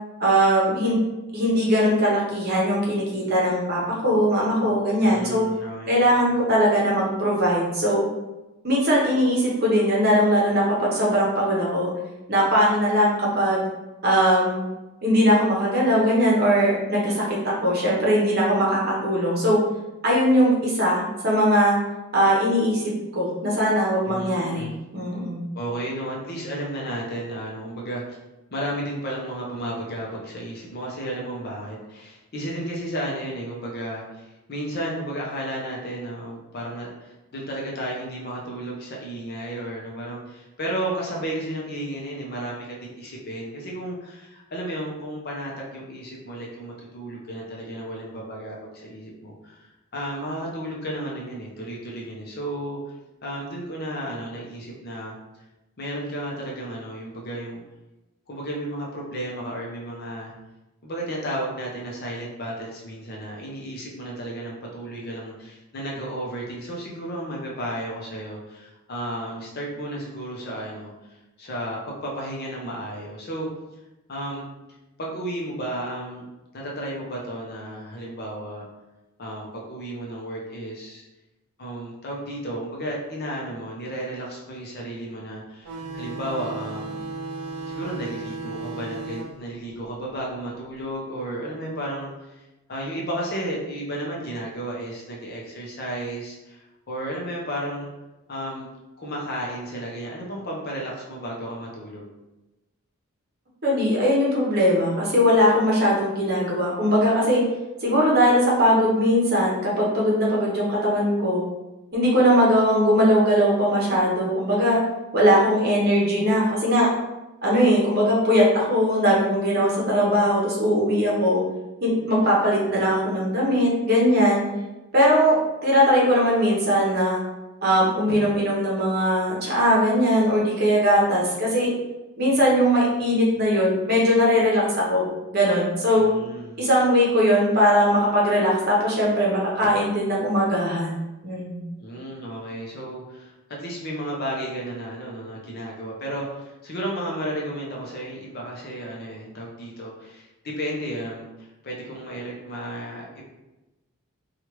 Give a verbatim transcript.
um, hin hindi gano'n kalakihan yung kinikita ng papa ko, mama ko, ganyan. So, Hmm, okey. kailangan ko talaga na mag-provide. So, minsan iniisip ko din 'yun lalong-lalo na kapag sobrang pagod ako, na paano na lang kapag, um, hindi na ako makagalaw ganyan or nagkasakit ako, siyempre hindi na ako makakatulong. So, ayun yung isa sa mga, ah, iniisip ko na sana huwag mangyari. Hmm. Mm. Okey 'no, at least alam na natin na ano, kumbaga marami din palang mga bumabagabag sa isip mo kasi alam mo bakit? Isa din kasi sa ano 'yun, eh, kumbaga minsan kumbaga akala natin na parang na do'n talaga tayo hindi makatulog sa ingay or ano parang pero kasabay kasi ng ingay na 'yun, eh, marami ka ding isipin. Kasi kung alam mo 'yun, kung panatag yung isip mo like kung matutulog ka na talaga na walang babagabag sa isip mo, ah, makakatulog ka ng ano niyan, eh, tuloy-tuloy niyan, eh. So, um, do'n ko na ano, naisip na meron ka nga talagang ano, yung baga yung kumbaga may mga problema ka or may mga kumbaga tinatawag natin na silent battles minsan na iniisip mo lang talaga ng patuloy ka lang na nag-o-overthink. So, siguro ang maipapayo ko sa'yo, um, start muna siguro sa ano, sa pagpapahinga ng maayos. So, um, pag-uwi mo ba, um, nata mo ba 'to na halimbawa, um, pag-uwi mo ng work is, um, tawag dito, kumbaga inaano mo, nire-relax mo yung sarili mo na halimbawa, um, siguro naliligo ka ba ng gan naliligo ka ba bago matulog or alam mo yun parang, ah, yung iba kasi yung iba naman ginagawa is nag-e-exercise or alam mo yun parang, um, kumakain sila ganyan. Ano bang pampa-relax mo bago ka matulog? Actually, ayun yung problema kasi wala akong masyadong ginagawa. Kumbaga kasi siguro dahil sa pagod minsan kapag pagod na pagod yung katawan ko, hindi ko na magawang gumalaw-galaw pa masyado. Kumbaga wala akong energy na kasi nga ano, eh, kumbaga puyat ako, ang dami kong ginawa sa trabaho ta's uuwi ako, hin magpapalit na lang ako ng damit, ganyan. Pero tina-try ko naman minsan na, um, uminom-inom ng mga tsaa, ganyan or di kaya gatas kasi minsan yung maiinit na yun medyo nare-relax ako, gano'n. So, Hmm. isang way ko yun para makapag-relax tapos siyempre makakain din ng umagahan. Mm. Hmm, okey. So, at least may mga bagay ka na na ano 'no, na ginagawa. Pero siguro ang mga marerekomenda ko sa'yo, yung iba kasi ano, eh, tawag dito, depende, um, puwede kong maire maip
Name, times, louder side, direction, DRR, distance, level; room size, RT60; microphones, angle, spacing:
voice 1, 0.2-1.0 1.3-5.4 5.9-8.1 8.6-11.9 12.3-13.7 14.0-14.7 15.0-19.6 20.0-21.8 22.1-24.7 24.9-25.4 103.6-107.4 107.8-111.4 111.9-114.8 115.1-116.9 117.4-121.4 121.8-124.5 124.9-127.2 127.6-131.7 132.2-136.1 136.6-141.0 141.2-141.7, equal, 45° right, -4 dB, 0.9 m, -20 dB
voice 2, 5.0-5.9 24.0-24.8 25.5-28.2 28.5-52.8 53.2-55.4 55.8-57.6 58.3-60.3 60.8-73.5 74.1-74.5 75.0-76.2 76.5-78.6 79.2-81.0 81.6-87.0 87.7-92.4 92.7-97.9 98.3-98.7 99.0-102.1 136.0-136.6 141.8-153.2, right 1 dB, 45° left, -2 dB, 0.6 m, -33 dB
sound 1, 85.6-90.8, right 3 dB, 85° right, 0.4 m, -35 dB
3.1 x 2.4 x 3.0 m, 1.0 s
head